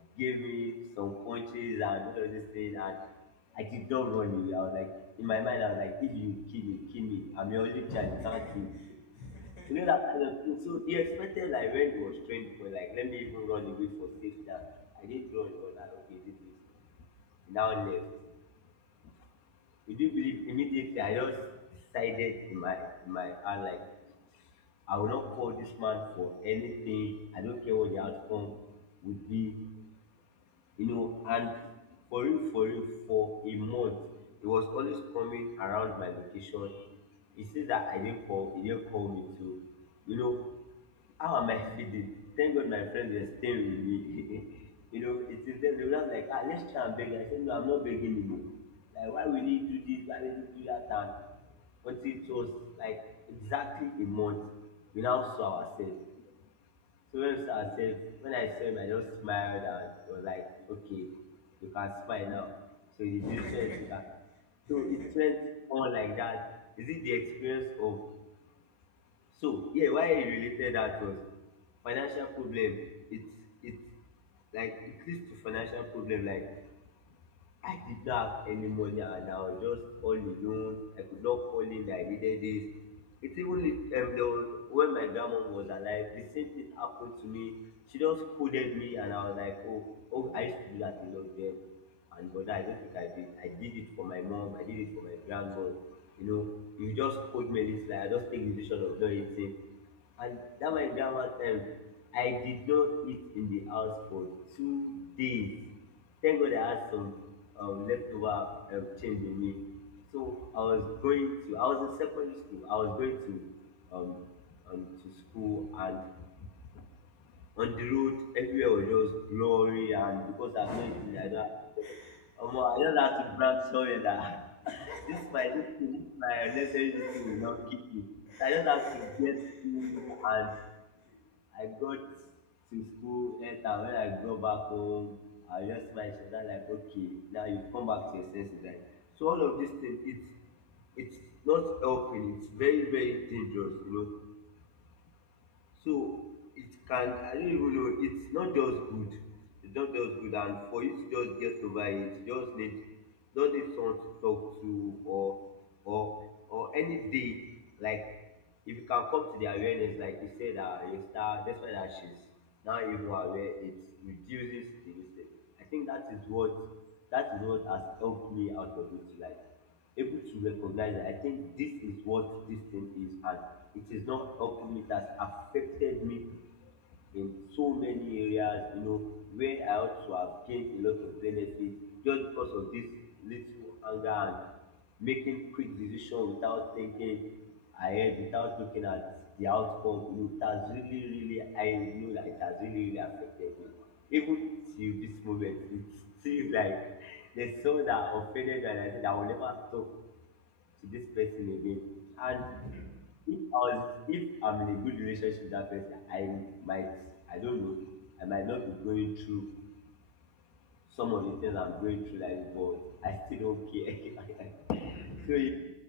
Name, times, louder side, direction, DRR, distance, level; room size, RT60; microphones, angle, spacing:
voice 1, 0.2-3.0 3.6-4.9 5.2-8.7 9.7-14.6 15.0-16.2 17.5-18.0 19.9-21.4 21.9-23.8 24.9-28.5 29.0-29.5 30.8-31.5 32.1-33.9 34.4-36.7 37.4-39.6 40.1-40.4 41.2-42.1 42.4-44.4 44.9-48.4 49.0-51.1 51.8-52.5 52.8-53.0 53.3-54.4 54.9-55.9 57.1-60.4 60.7-61.1 61.7-62.5 63.0-64.0 64.7-65.3 65.7-66.4 66.8-68.0 69.4-71.2 71.8-72.7 73.1-73.2 73.6-73.7 74.5-74.7 75.1-75.2 75.4-76.4 77.6-80.8 81.1-82.6 83.4-87.5 87.9-89.8 90.1-91.6 92.1-95.7 96.2-96.5 96.8-99.5 100.2-101.6 102.1-104.3 104.6-104.9 105.2-105.5 106.2-107.1 107.6-109.6 110.1-113.5 113.9-114.2 114.7-114.9 115.3-116.0 117.6-121.5 121.8-121.9 122.4-124.4 124.7-127.6 127.9-128.0 128.4-128.8 129.2-129.3 129.6-130.5 131.5-132.0 132.7-135.1 135.5-138.8 139.2-140.2 141.0-141.1 141.4-144.1 145.9-146.1 146.6-149.1 149.6-152.7 153.4-154.0 154.2-155.3 155.9-156.1 156.5-157.3 157.8-158.0 158.7-160.1 160.4-162.1 162.6-163.7 164.0-165.3 165.7-166.5 167.1-169.3 170.0-173.4 173.9-176.2 177.1-179.0 179.3-181.7 182.0-182.8 183.2-184.4 185.0-187.2 187.7-189.0 189.4-193.1 193.4-193.7 194.1-194.4 194.8-195.8 196.2-196.7 197.0-199.8 200.8-201.8 202.2-202.4 203.3-206.9 207.3-207.7 208.2-209.4 211.0-214.9 215.3-215.5, left 7 dB, 60° left, 4 dB, 3.1 m, -33 dB
voice 2, 7.9-9.8 51.3-51.4 63.2-65.2 120.6-121.5 121.8-122.9 124.6-125.6 126.4-127.6 128.3-130.6 130.9-131.4 202.4-203.1 214.8-215.5, left 2 dB, 80° left, 1 dB, 9.0 m, -45 dB
25.0 x 21.5 x 6.3 m, 0.95 s
omnidirectional pair, 5.8 m